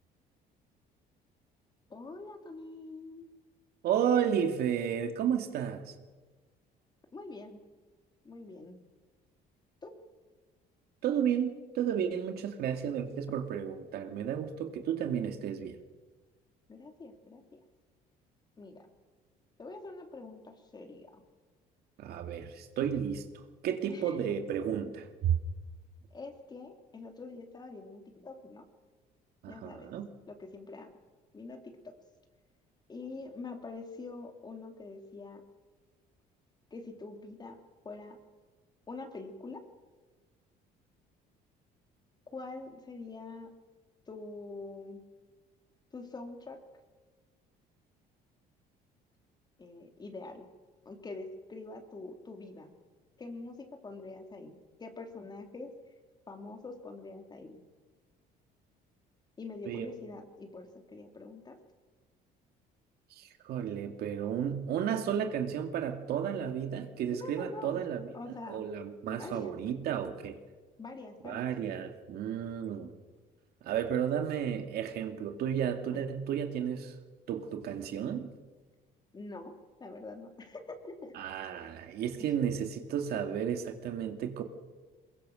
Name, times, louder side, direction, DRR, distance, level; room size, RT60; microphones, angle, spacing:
voice 1, 1.9-3.3 7.1-7.6 8.2-8.8 9.8-9.9 16.7-17.6 18.6-18.9 19.6-21.2 23.9-24.4 26.1-28.6 29.5-29.9 30.3-30.9 31.3-31.9 32.9-35.4 36.7-37.6 37.8-38.2 38.9-39.6 42.3-43.5 44.1-45.0 45.9-46.6 49.6-50.5 50.8-52.7 53.2-55.7 56.3-57.6 59.4-61.6 67.1-67.8 68.1-68.6 69.1-69.5 70.8-71.5 75.9-76.0 79.1-79.5 79.8-81.1 82.2-82.4, left 3 dB, 25° left, 5 dB, 3.0 m, -45 dB
voice 2, 3.8-5.9 11.0-15.8 22.0-23.2 23.6-25.4 29.4-30.1 59.7-59.9 63.1-68.1 68.5-70.4 71.2-72.9 73.6-76.9 77.3-78.3 81.2-84.4, right 8 dB, 70° right, 5 dB, 2.4 m, -32 dB
22.5 x 21.5 x 6.5 m, 1.3 s
cardioid pair, 120°, 17 cm